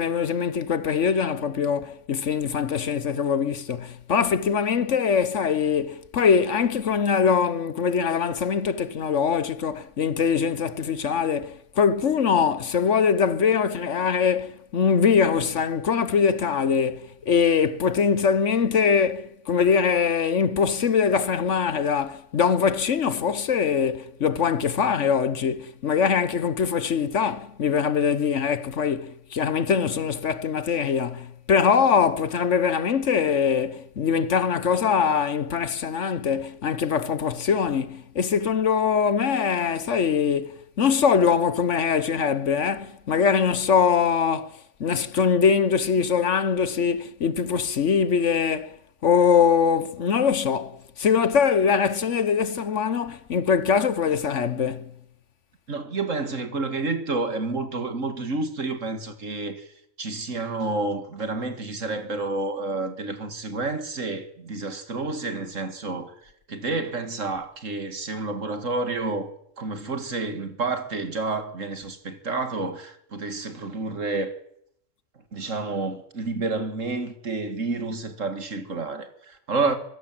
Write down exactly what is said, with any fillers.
mi è venuto in mente in quel periodo era proprio il film di fantascienza che avevo visto, però effettivamente sai, poi anche con lo, come dire, l'avanzamento tecnologico, l'intelligenza artificiale, qualcuno se vuole davvero creare un virus ancora più letale e potenzialmente, come dire, impossibile da fermare da, da un vaccino, forse lo può anche fare oggi, magari anche con più facilità, mi verrebbe da dire. Ecco, poi chiaramente non sono esperto in materia, però potrebbe veramente diventare una cosa impressionante anche per proporzioni, e secondo me, sai, non so l'uomo come reagirebbe, eh? Magari non so, nascondendosi, isolandosi il più possibile, o non lo so. Secondo te la reazione dell'essere umano in quel caso quale sarebbe? No, io penso che quello che hai detto è molto, molto giusto. Io penso che ci siano veramente, ci sarebbero eh, delle conseguenze disastrose, nel senso che te pensa che se un laboratorio, come forse in parte già viene sospettato, potesse produrre, diciamo, liberalmente virus e farli circolare, allora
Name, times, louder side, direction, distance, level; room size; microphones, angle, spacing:
voice 1, 0.0-48.8 49.0-54.9, left 6 dB, 65° left, 1.3 m, -22 dB
voice 2, 55.7-59.7 60.0-69.3 69.6-74.3 75.3-79.8, right 3 dB, 65° right, 2.5 m, -29 dB
25.0 x 16.0 x 7.7 m
omnidirectional pair, 1.4 m